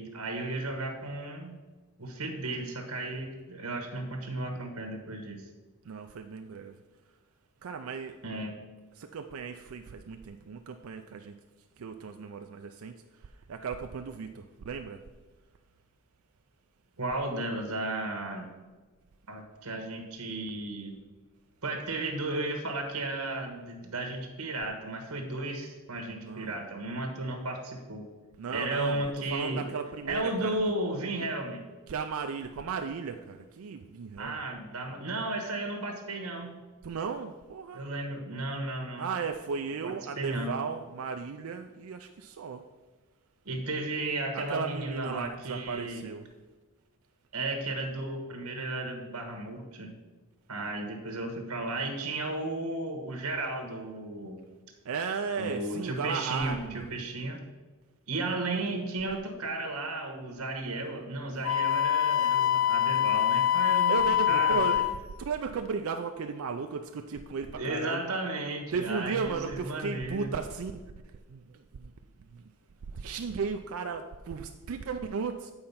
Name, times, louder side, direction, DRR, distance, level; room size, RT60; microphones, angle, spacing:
voice 1, 0.0-1.6 2.0-5.4 8.2-8.6 17.0-18.5 19.3-20.9 21.6-28.0 28.5-29.7 30.0-31.6 34.2-36.6 37.7-39.1 39.8-40.5 43.4-46.0 47.3-49.9 50.5-54.4 55.4-57.4 58.1-64.0 64.3-64.9 67.6-70.3, right 2 dB, 85° right, 4 dB, 1.3 m, -34 dB
voice 2, 5.9-6.8 7.6-8.2 9.0-11.3 11.8-15.0 26.0-26.5 28.4-30.6 31.9-34.4 36.8-37.9 39.0-42.6 44.3-46.3 54.8-57.0 63.9-64.8 65.2-68.0 68.7-71.9 72.3-72.5 72.9-75.5, right 5 dB, 65° right, 6 dB, 0.4 m, -35 dB
Wind instrument woodwind instrument, 61.4-65.0, left 11 dB, 60° left, 0.4 m, -25 dB
8.7 x 4.3 x 5.6 m, 1.3 s
head